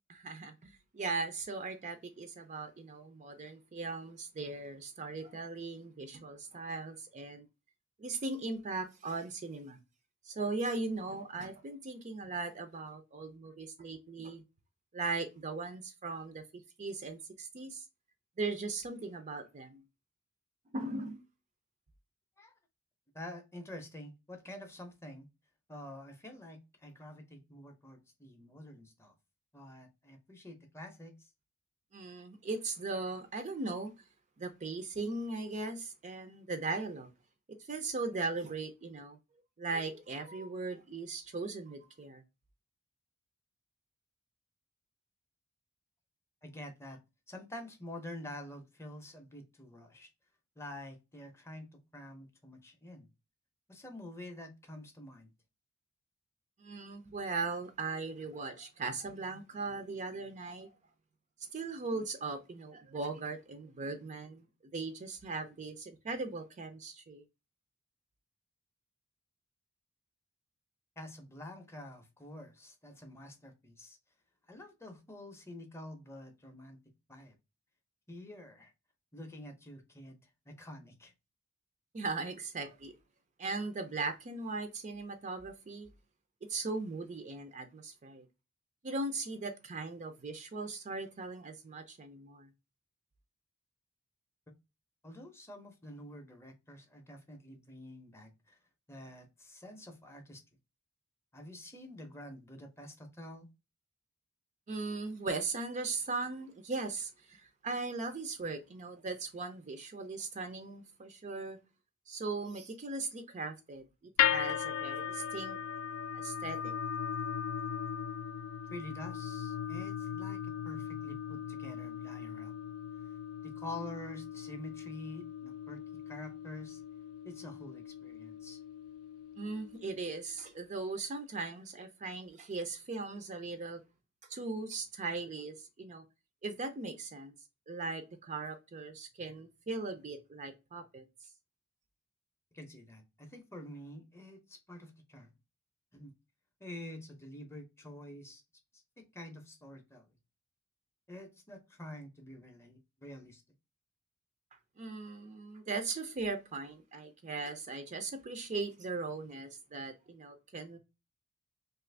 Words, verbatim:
Yeah, so our topic is about, you know, modern films, their storytelling, visual styles, and listening impact on cinema. So, yeah, you know, I've been thinking a lot about old movies lately, like the ones from the fifties and sixties. There's just something about them. Uh, interesting. What kind of something? Uh, I feel like I gravitate more towards the modern stuff, but I appreciate the classics. Mm, it's the, I don't know, the pacing, I guess, and the dialogue. It feels so deliberate, you know, like every word is chosen with care. I get that. Sometimes modern dialogue feels a bit too rushed, like they're trying to cram too much in. What's a movie that comes to mind? Mm, well, I rewatched Casablanca the other night. Still holds up, you know, Bogart and Bergman. They just have this incredible chemistry. Casablanca, of course. That's a masterpiece. I love the whole cynical but romantic vibe. Here, looking at you, kid. Iconic. Yeah, exactly. And the black and white cinematography, it's so moody and atmospheric. You don't see that kind of visual storytelling as much anymore. Although some of the newer directors are definitely bringing back that sense of artistry. Have you seen the Grand Budapest Hotel? Mm, Wes Anderson, yes, I love his work. You know, that's one visually stunning for sure. So meticulously crafted. It has a very distinct aesthetic. It really does. It's like a perfectly put together diorama. The colors, the symmetry, the quirky characters, it's a whole experience. Mm, it is, though sometimes I find his films a little too stylish, you know, if that makes sense. Like the characters can feel a bit like puppets. I can see that. I think for me, it's part of the charm. Mm. It's a deliberate choice, specific kind of storytelling. It's not trying to be really realistic. Mm, that's a fair point, I guess. I just appreciate the rawness that, you know, can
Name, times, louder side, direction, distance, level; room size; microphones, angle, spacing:
voice 1, 0.1-7.5 8.0-9.8 10.2-14.4 14.9-17.8 18.4-19.8 20.7-21.2 31.9-33.9 34.4-37.1 37.6-39.2 39.6-42.2 56.6-60.7 61.5-64.4 64.7-67.2 81.9-82.9 83.4-85.9 86.5-88.3 88.8-92.5 104.7-111.6 112.1-113.9 114.2-115.6 116.1-116.7 129.4-133.8 134.3-136.0 136.4-137.3 137.7-141.0 154.8-160.8, right 3 dB, 35° right, 0.4 m, -39 dB
voice 2, 23.1-25.3 25.7-29.1 29.5-31.1 46.4-47.0 47.3-50.1 50.6-51.7 51.9-53.1 53.7-55.3 71.0-74.0 74.5-76.8 77.1-77.3 78.1-78.7 79.1-81.1 95.0-98.6 98.9-100.4 101.3-103.5 118.7-122.7 123.4-126.8 127.2-128.6 142.5-145.3 145.9-146.1 146.6-148.4 149.0-150.1 151.1-153.4, left 1 dB, 10° left, 0.6 m, -48 dB
sound 1, 114.2-130.4, left 9 dB, 65° left, 0.3 m, -38 dB
2.8 x 2.4 x 3.2 m
head